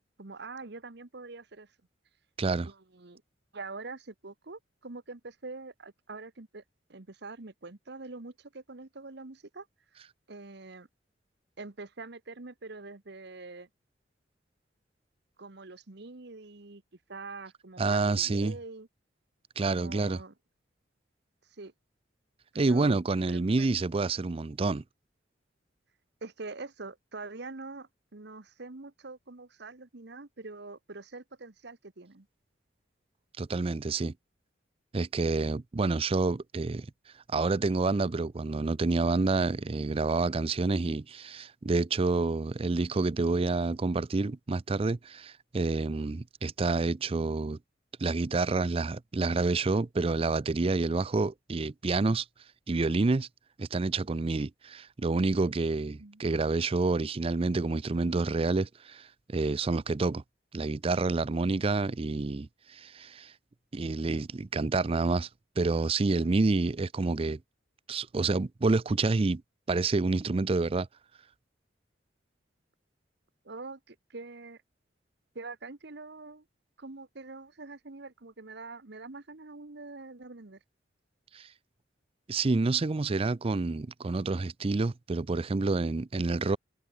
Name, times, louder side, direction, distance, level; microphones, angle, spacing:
voice 1, 0.2-1.7 2.6-3.2 3.5-6.6 6.9-9.7 10.3-10.9 11.6-13.7 15.4-16.8 17.1-18.9 19.7-20.3 21.5-21.7 22.5-22.9 23.3-23.7 26.2-32.3 56.0-56.3 73.4-74.6 75.3-76.4 76.8-80.6, right 3 dB, 60° right, 1.3 m, -44 dB
voice 2, 2.4-2.7 17.8-18.5 19.6-20.2 22.5-24.8 33.4-34.1 34.9-36.9 37.3-47.6 48.0-52.2 52.7-53.3 53.6-60.2 60.5-63.3 63.7-65.3 65.6-67.4 67.9-69.4 69.7-70.9 81.3-81.5 82.3-86.6, right 3 dB, 30° right, 0.5 m, -28 dB
head